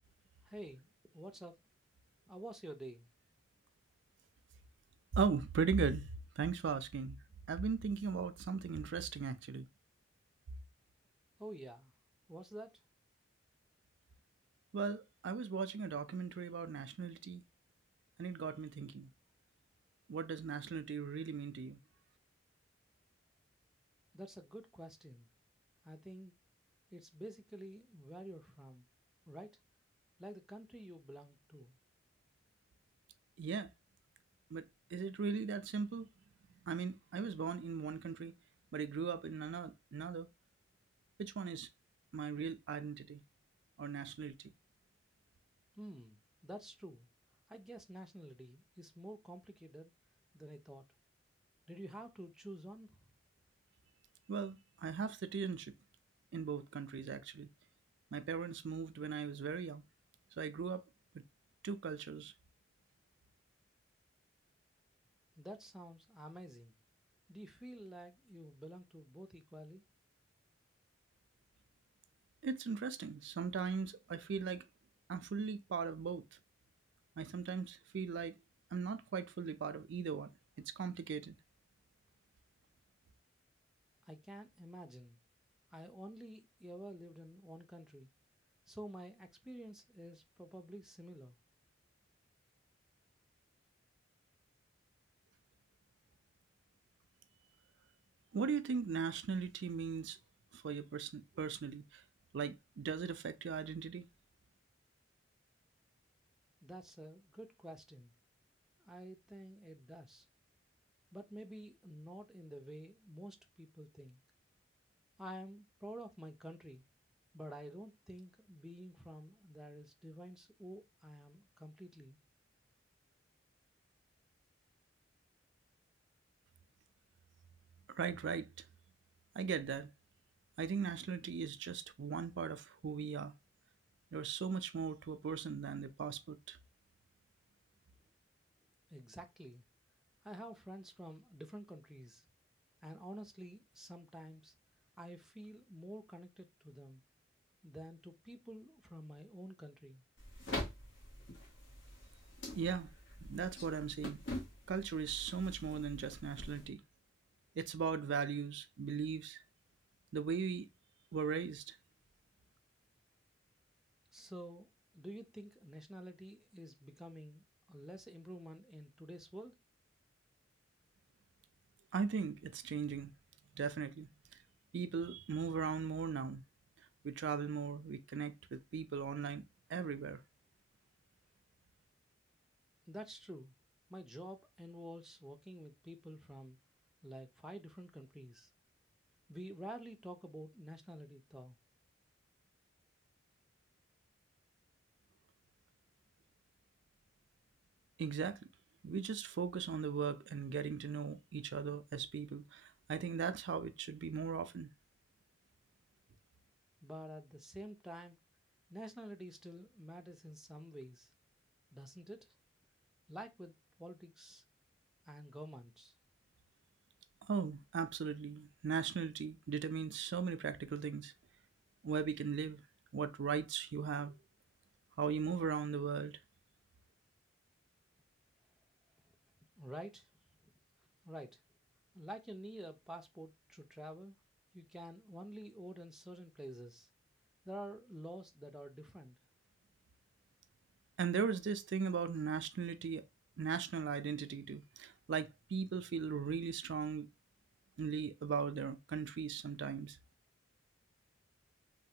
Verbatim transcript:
Hey, what's up? How was your day? Oh, pretty good. Thanks for asking. I've been thinking about something interesting actually. Oh, yeah. What's that? Well, I was watching a documentary about nationality and it got me thinking. What does nationality really mean to you? That's a good question. I think it's basically where you're from, right? Like the country you belong to. Yeah, but is it really that simple? I mean, I was born in one country, but I grew up in ano- another. Which one is my real identity or nationality? Hmm, that's true. I guess nationality is more complicated than I thought. Did you have to choose one? Well, I have citizenship in both countries actually. My parents moved when I was very young, so I grew up with two cultures. That sounds amazing. Do you feel like you belong to both equally? It's interesting. Sometimes I feel like I'm fully part of both. I sometimes feel like I'm not quite fully part of either one. It's complicated. I can imagine. I only ever lived in one country, so my experience is probably similar. What do you think nationality means for you person- personally? Like, does it affect your identity? That's a good question. I think it does, but maybe not in the way most people think. I am proud of my country, but I don't think being from there is defines who I am completely. Right, right. I get that. I think nationality is just one part of who we are. There's so much more to a person than their passport. Exactly. I have friends from different countries, and honestly, sometimes I feel more connected to them than to people from my own country. Yeah, that's what I'm saying. Culture is so much more than just nationality. It's about values, beliefs, the way we were raised. So, do you think nationality is becoming a less improvement in today's world? I think it's changing, definitely. People move around more now. We travel more, we connect with people online everywhere. That's true. My job involves working with people from like five different countries. We rarely talk about nationality though. Exactly. We just focus on the work and getting to know each other as people. I think that's how it should be more often. But at the same time, nationality still matters in some ways, doesn't it? Like with politics and governments. Oh, absolutely. Nationality determines so many practical things: where we can live, what rights you have, how you move around the world. Right? Right. Like you need a passport to travel, you can only vote in certain places. There are laws that are different. And there is this thing about nationality, national identity too. Like people feel really strongly about their countries sometimes.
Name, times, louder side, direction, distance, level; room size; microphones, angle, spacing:
voice 1, 0.4-1.6 2.3-3.1 11.4-11.9 12.3-12.7 24.1-25.3 25.8-26.3 26.9-28.8 29.3-29.6 30.2-31.8 45.8-47.1 47.5-49.9 50.3-50.8 51.7-53.0 65.4-66.7 67.3-69.8 84.1-85.2 85.7-88.1 88.7-91.4 106.6-108.1 108.8-110.2 111.1-114.2 115.2-116.9 117.3-122.2 138.9-139.6 140.2-142.2 142.8-144.5 145.0-147.0 147.6-150.0 164.1-164.7 164.9-169.6 182.9-183.5 183.9-186.6 187.0-188.5 189.3-191.6 206.8-208.2 208.7-211.1 211.7-212.3 213.1-213.5 213.8-214.4 215.1-215.9 229.6-230.1 231.0-231.4 231.9-234.2 234.5-236.9 237.4-239.1, right 1 dB, 5° right, 0.4 m, -50 dB
voice 2, 5.1-7.2 7.5-9.7 14.7-17.4 18.2-19.1 20.1-21.8 33.4-33.7 34.5-34.6 34.9-36.1 36.7-38.3 38.7-40.3 41.2-41.7 42.1-43.2 43.8-44.5 54.3-55.7 56.3-57.5 58.1-59.8 60.4-60.8 61.6-62.3 72.4-74.6 75.1-76.2 77.2-78.3 78.7-80.3 80.8-81.3 98.3-100.2 100.5-102.0 102.3-104.1 128.0-128.5 129.4-129.9 130.6-133.3 134.1-136.6 152.6-152.9 153.2-154.2 154.7-156.8 157.6-159.4 160.1-160.7 161.1-161.8 171.9-173.1 173.6-174.1 174.7-176.4 177.0-179.4 179.7-180.2 198.0-198.4 198.8-204.7 217.3-221.1 221.8-222.6 222.9-224.1 225.0-226.2 241.0-243.0 243.4-247.1 247.8-250.0, right 6 dB, 65° right, 0.4 m, -38 dB
sound 1, 150.2-156.7, left 1 dB, 75° left, 1.2 m, -46 dB
3.2 x 2.2 x 2.7 m
head